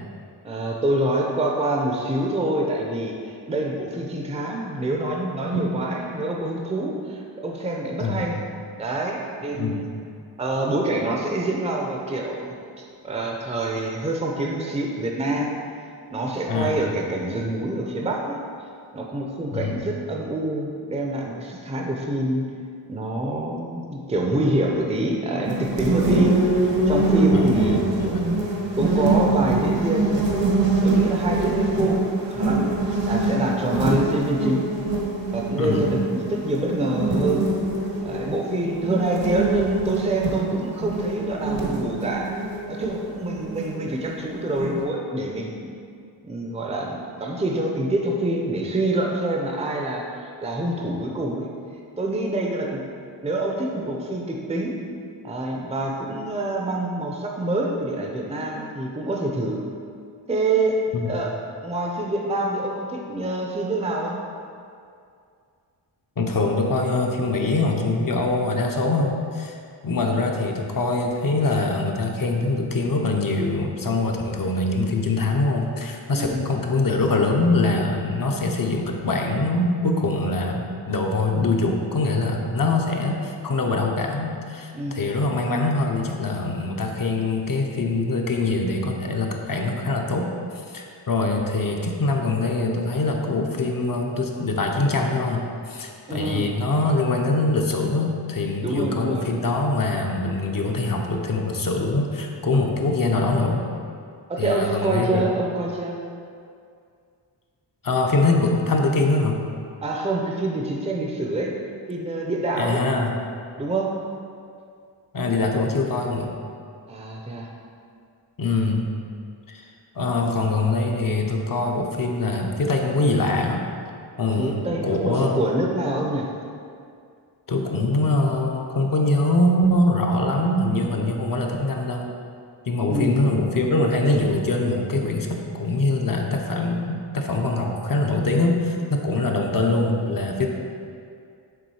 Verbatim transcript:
Ờ, tôi nói qua qua một xíu thôi, tại vì đây là một bộ phim trinh thám, nếu nói nói nhiều quá ấy, nếu ông có hứng thú, ông xem lại mất Ừm, hay. Đấy, nên ừm, ờ, bối cảnh nó sẽ diễn ra vào kiểu ờ, thời hơi phong kiến một xíu của Việt Nam. Nó sẽ quay ở cái cảnh rừng núi ở phía Bắc ấy. Nó có một khung cảnh ừm, rất âm u, đem lại một cái sắc thái của phim nó kiểu nguy hiểm một tí, đấy, nó kịch tính một tí. Trong phim thì cũng có vài diễn viên, tôi nghĩ là hai diễn viên phụ khả năng là sẽ làm tròn vai diễn viên chính và cũng gây ra ừm, được rất nhiều bất ngờ hơn. Đấy, bộ phim hơn hai tiếng nhưng tôi xem tôi cũng không thấy đoạn nào buồn ngủ cả. Nói chung mình mình mình phải chăm chú từ đầu đến cuối để mình ừ, gọi là đắm chìm trong tình tiết trong phim để suy luận xem là ai là là hung thủ cuối cùng ấy. Tôi nghĩ đây là nếu ông thích một bộ phim kịch tính à, và cũng ờ, mang màu sắc mới của điện ảnh Việt Nam thì cũng có thể thử. Thế ừm. ờ, ngoài phim Việt Nam thì ông có thích ờ, phim nước nào không? Thông thường tôi coi ờ, phim Mỹ hoặc phim châu Âu là đa số không. Nhưng mà thật ra thì tôi coi thấy là người ta khen Thám Tử Kiên rất là nhiều. Xong rồi thường thường là những phim trinh thám đúng không, nó sẽ có một cái vấn đề rất là lớn là nó sẽ xây dựng kịch bản cuối cùng là đầu voi đuôi chuột, có nghĩa là nó sẽ không đâu vào đâu cả. Ừ. Thì rất là may mắn thôi, chắc là người ta khen cái phim Thám Tử Kiên nhiều thì có thể là kịch bản nó khá là tốt. Rồi thì các năm gần đây tôi thấy là có bộ phim ờ, tôi đề tài chiến tranh đúng không, tại Ừ, vì nó liên quan đến lịch sử á, thì mình đúng vừa rồi, coi đúng bộ rồi. phim đó mà mình vừa có thể học được thêm một lịch sử của một cái quốc gia nào đó nữa. Ờ, Thì thế ông ờ, gần coi đây chưa? Ông coi chưa? ờ, phim Thám Tử Thám Tử Kiên đó hả? À không, cái phim về chiến tranh lịch sử ấy, phim ờ, địa đạo ấy, À, đúng không? à thì là tôi vẫn chưa coi nữa. À thế à. Ừ. Ờ, còn gần đây thì tôi coi bộ phim là Phía Tây Không Có Gì Lạ, ừ, Phía Tây không có gì của của nước nào ông nhỉ? tôi cũng ờ, không có nhớ nó rõ lắm, hình như hình như không phải là tiếng Anh đâu. Nhưng mà bộ phim đó Ừ. là một phim rất là hay, nó dựa trên một cái quyển sách cũng như là tác phẩm tác phẩm văn học khá là nổi tiếng á. Nó cũng là đồng tên luôn là viết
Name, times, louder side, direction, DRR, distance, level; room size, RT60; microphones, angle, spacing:
voice 1, 0.4-8.4 8.8-9.8 10.4-15.5 16.1-18.4 18.9-22.5 22.9-26.3 26.9-28.2 28.8-30.2 30.8-34.7 35.3-37.5 38.0-42.3 42.7-45.7 46.2-51.5 52.0-52.9 53.2-54.8 55.2-59.6 60.3-60.8 61.0-61.4 61.6-64.2 76.1-76.5 84.7-85.0 96.1-96.5 98.6-99.3 104.3-106.0 109.8-111.6 111.9-112.8 113.6-113.9 116.9-117.5 124.4-126.3 132.9-133.2, right 1 dB, 15° right, 0 dB, 0.5 m, -26 dB
voice 2, 16.5-16.8 19.5-19.7 27.3-28.5 35.6-35.8 60.9-61.1 66.2-69.6 69.8-90.2 90.7-95.4 95.7-103.6 104.4-105.2 107.8-109.4 112.5-113.1 115.1-116.3 118.4-118.9 119.5-119.6 120.0-123.7 124.2-125.4 127.5-132.1 132.7-140.5, left 2 dB, 50° left, 1 dB, 0.7 m, -23 dB
sound 1, 25.4-44.8, right 2 dB, 75° right, 1.2 m, -24 dB
6.9 x 3.6 x 4.8 m, 2.3 s
wide cardioid pair, 135°, 45 cm